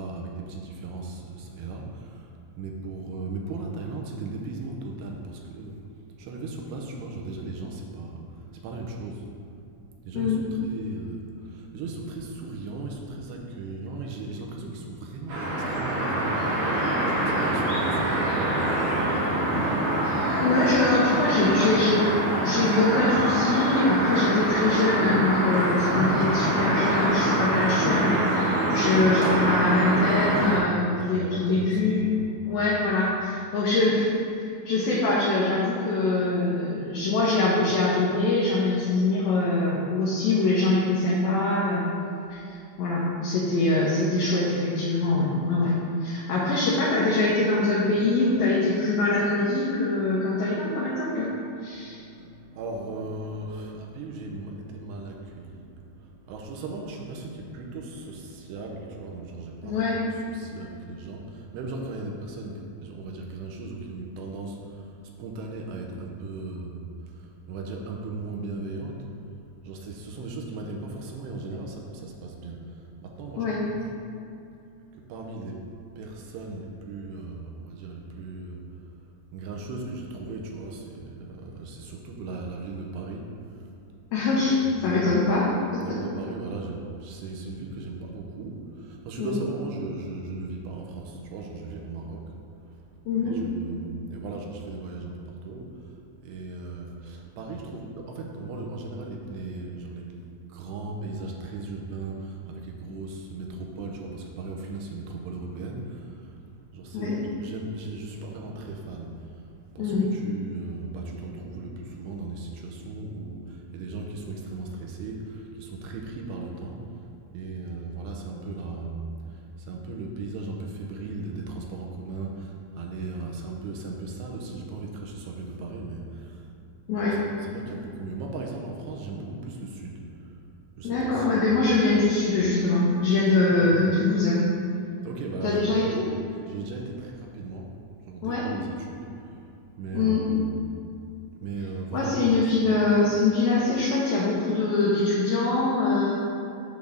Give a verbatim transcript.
avec des petites différences, ça et là. Mais pour, euh, mais pour la Thaïlande, c'était le dépaysement total parce que je suis arrivé sur place, tu vois, genre déjà les gens, c'est pas, c'est pas la même chose. Les gens, mmh. ils sont très, euh, les gens, ils sont très souriants, ils sont très accueillants et j'ai, j'ai l'impression qu'ils sont vraiment. Moi, je crois que j'ai, j'ai, j'ai, j'ai eu aucun souci. Après, j'étais très jeune, donc ça me fait super bien. Je suis pas la chaîne, je prends la tête, je l'ai vu. Ouais, voilà. Donc, je, je sais pas, je, j'avoue que je, moi, j'ai, j'ai adoré, j'en ai souvenir euh, aussi où les gens étaient sympas. Euh, voilà, c'était, euh, c'était chouette, effectivement. Ouais, ouais. Après, je sais pas, t'as déjà été dans un pays où t'as été plus mal accueilli que qu'en Thaïlande, par exemple? Alors, euh, un pays où j'ai été mal accueilli. Alors, je veux savoir, je suis une personne qui est plutôt sociable, tu vois, genre j'ai pas ouais. de soucis avec les gens. Même genre quand il y a des personnes, on va dire grincheuses ou qui ont une tendance spontanée à être un peu, on va dire un peu moins bienveillante. Genre, c'est, ce sont des choses qui m'atteignent pas forcément et en général, ça, ça se passe bien. Maintenant, moi, ouais. je trouve que parmi les personnes les plus, euh, on va dire, les plus euh, grincheuses que j'ai trouvées, tu vois, c'est, euh, c'est surtout la, la ville de Paris. Ah oui, ça m'étonne pas. La ville de Paris, voilà, je, c'est, c'est une ville que j'aime pas beaucoup. Parce que je dois savoir, moi, je, je, je ne vis pas en France, tu vois, genre, je vis au Maroc. Mm-hmm. Et, je, et voilà, genre, je fais des voyages un peu partout. Et euh, Paris, je trouve, en fait, pour moi, en général, les, les, genre, les grands paysages très urbains, avec les grosses métropoles, tu vois, parce que Paris, au final, c'est une métropole européenne. Genre, c'est, ouais. j'aime, je suis pas vraiment très fan. Parce mmh. que tu, euh, bah, tu te retrouves le plus souvent dans des situations où il y a des gens qui sont extrêmement stressés, qui sont très pris par le temps. Et euh, voilà, c'est un peu la, c'est un peu le paysage un peu fébrile des, des transports en commun. Allez, euh, c'est un peu, c'est un peu sale aussi. J'ai pas envie de cracher sur la ville de Paris, mais ouais. c'est, c'est vrai qu'il y a beaucoup mieux. Moi, par exemple, en France, j'aime beaucoup plus le sud. D'accord, ouais, mais moi je viens du sud justement, je viens de, de Toulouse. Ok, bah. T'as déjà été? J'ai déjà été très rapidement. Ouais. Mais, mmh. euh, mais euh, voilà. Ouais, c'est une ville, c'est une ville assez chouette, il y a beaucoup de, d'étudiants. Euh,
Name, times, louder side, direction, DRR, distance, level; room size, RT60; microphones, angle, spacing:
voice 1, 0.0-2.3 2.6-5.8 6.2-8.2 8.5-9.2 10.0-16.6 17.1-19.4 31.0-32.7 51.7-64.9 65.2-69.0 69.6-74.0 74.9-75.7 76.0-78.6 79.3-83.3 84.6-85.3 85.8-92.3 93.2-95.7 96.2-100.1 100.5-106.4 106.7-109.4 109.8-117.1 117.3-126.5 126.9-130.3 130.8-132.0 133.6-133.8 135.0-137.7 138.1-139.4 139.8-140.7 141.4-142.3 142.6-143.0, right 3 dB, 85° right, 0 dB, 2.9 m, -37 dB
sound 1, 15.3-30.6, right 1 dB, 55° right, 3.0 m, -25 dB
voice 2, 20.0-22.0 22.4-32.0 32.5-34.1 34.6-41.9 42.3-45.7 46.0-51.3 51.6-52.0 59.6-60.0 73.4-73.6 84.1-85.5 85.7-86.0 89.2-89.4 93.1-93.4 106.9-107.2 109.8-110.1 126.9-127.2 130.8-134.4 135.4-136.0 138.2-138.5 139.9-140.3 141.9-146.2, left 2 dB, 70° left, -6 dB, 2.4 m, -23 dB
8.3 x 3.5 x 6.4 m, 2.6 s
omnidirectional pair, 5.0 m